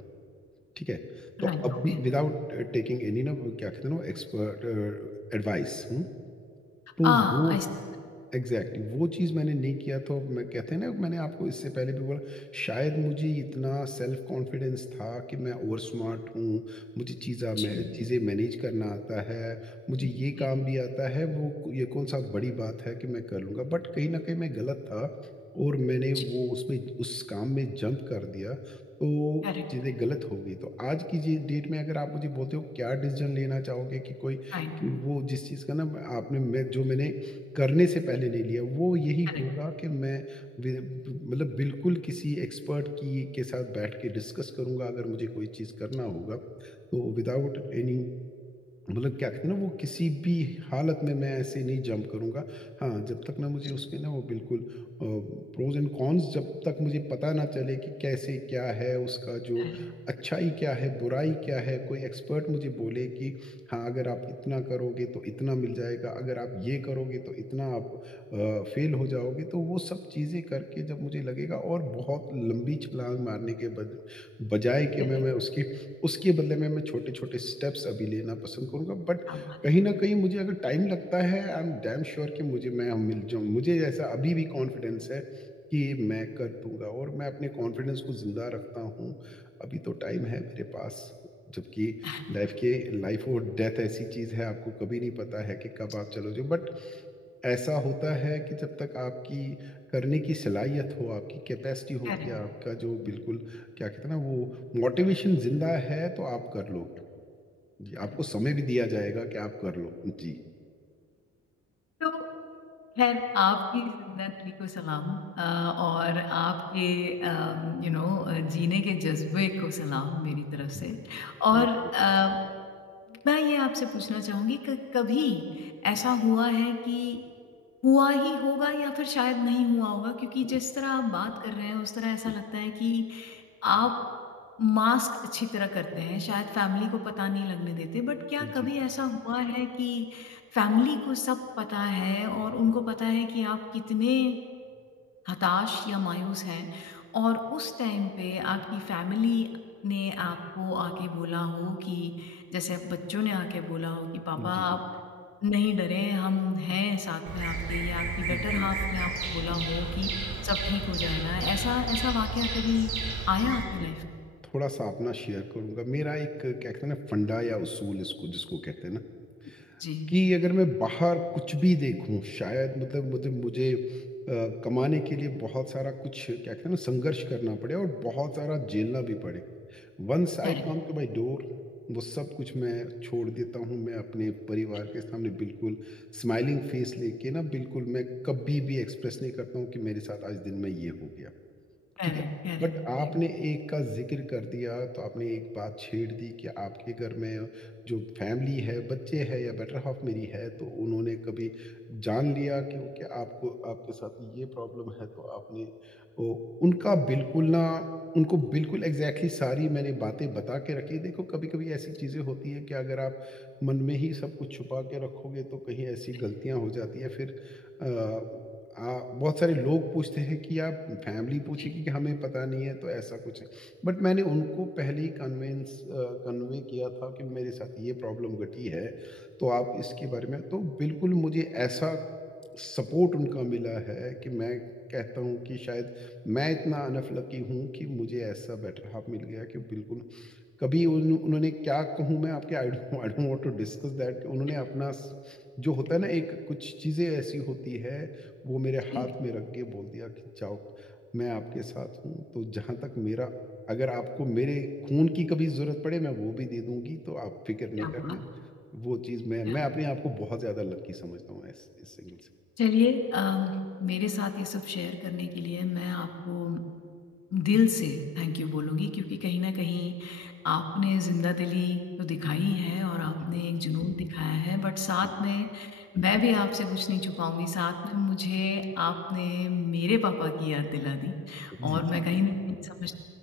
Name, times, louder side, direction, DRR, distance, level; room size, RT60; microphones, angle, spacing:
voice 1, 0.8-6.1 7.0-7.6 8.3-25.1 25.5-48.1 48.9-64.2 64.5-85.5 85.7-91.1 91.5-97.0 97.4-104.5 104.7-106.9 107.8-110.4 120.7-120.9 121.5-121.7 130.5-130.6 132.3-132.4 138.4-138.7 154.4-154.8 158.3-158.7 163.8-163.9 164.5-169.0 169.4-169.8 170.1-179.4 179.7-181.4 181.9-191.3 192.0-192.2 192.6-207.9 208.1-218.4 218.7-232.0 232.5-234.6 234.9-250.1 250.4-250.9 251.1-253.3 253.7-258.2 258.7-262.2 273.3-273.4 275.0-275.1 281.6-282.0, left 1 dB, 5° left, 5 dB, 1.9 m, -31 dB
voice 2, 7.0-7.6 17.6-17.9 20.0-20.5 26.1-26.2 29.4-29.6 34.5-34.7 39.3-39.4 53.6-53.8 59.6-59.8 75.0-75.1 79.3-79.4 92.0-92.2 102.0-102.3 103.0-103.1 107.9-108.1 112.0-112.2 113.0-122.4 123.2-127.2 127.8-133.9 134.6-144.4 145.2-149.5 149.8-154.8 155.4-160.1 160.4-162.9 163.3-164.0 169.8-170.1 180.4-180.6 192.0-192.7 193.0-193.1 221.6-221.7 248.9-249.1 257.8-258.2 259.5-259.7 262.6-266.6 267.3-282.9, left 6 dB, 55° left, 5 dB, 3.2 m, -28 dB
Bird vocalization bird call bird song, 157.3-163.6, right 4 dB, 80° right, 7.4 m, -32 dB
30.0 x 23.0 x 7.4 m, 2.3 s
cardioid pair, 90°, 30 cm